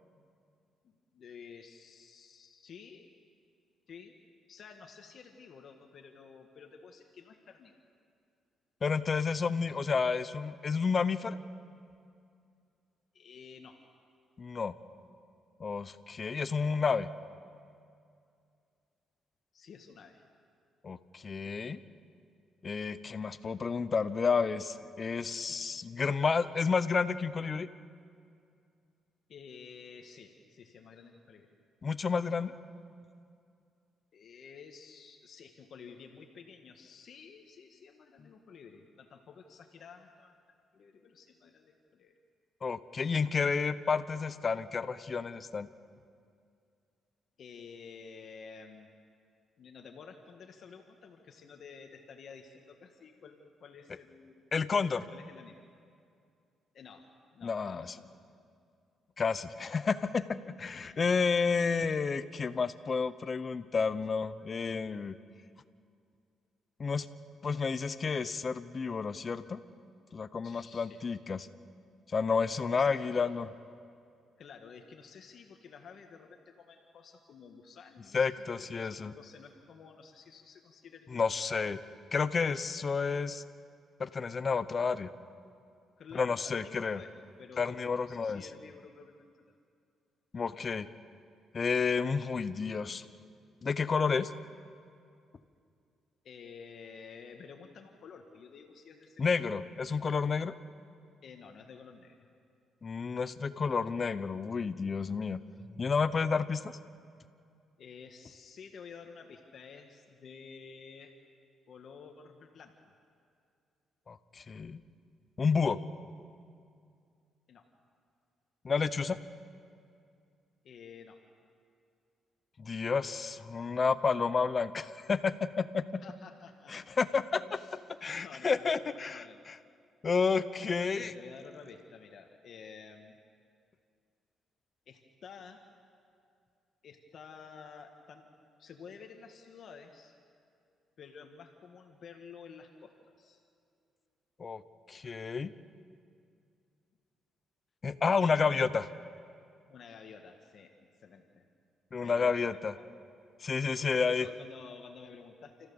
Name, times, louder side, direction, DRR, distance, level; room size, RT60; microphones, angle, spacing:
voice 1, 0.8-3.1 3.9-4.1 4.5-7.8 13.1-13.8 19.5-20.2 25.5-25.7 25.9-26.0 29.3-31.5 34.1-40.4 40.7-42.2 47.4-48.9 49.6-54.5 55.1-55.6 56.7-58.2 60.8-61.3 70.4-71.0 72.7-73.3 74.4-81.3 86.0-87.1 87.4-89.3 96.2-99.4 99.8-100.1 101.2-102.3 107.8-111.2 111.7-112.7 117.5-117.7 120.6-121.2 126.0-127.0 127.5-127.8 128.1-129.4 130.9-133.2 134.9-135.6 136.8-138.2 138.6-140.2 141.0-143.4 149.7-151.5 152.0-152.9 153.5-155.7, left 6 dB, 60° left, 3 dB, 1.6 m, -51 dB
voice 2, 8.8-11.4 14.4-14.7 15.6-17.1 20.8-21.8 22.6-27.7 31.8-32.5 42.6-45.7 54.5-55.1 57.4-57.9 59.2-65.2 66.8-67.1 67.4-69.6 70.1-71.5 72.1-73.5 78.1-79.1 81.1-81.8 82.1-83.4 84.0-85.1 86.1-87.0 87.6-88.5 90.3-90.9 91.5-93.0 93.6-94.3 99.2-100.5 102.8-105.4 105.8-106.8 114.1-114.8 115.4-115.8 118.6-119.2 122.6-125.9 126.7-127.4 128.0-129.6 130.0-131.1 144.4-144.6 144.9-145.5 147.8-148.9 151.9-152.7 153.4-154.3, left 5 dB, 40° left, 12 dB, 0.9 m, -30 dB
29.5 x 14.5 x 7.1 m, 2.4 s
cardioid pair, 90°, 0 cm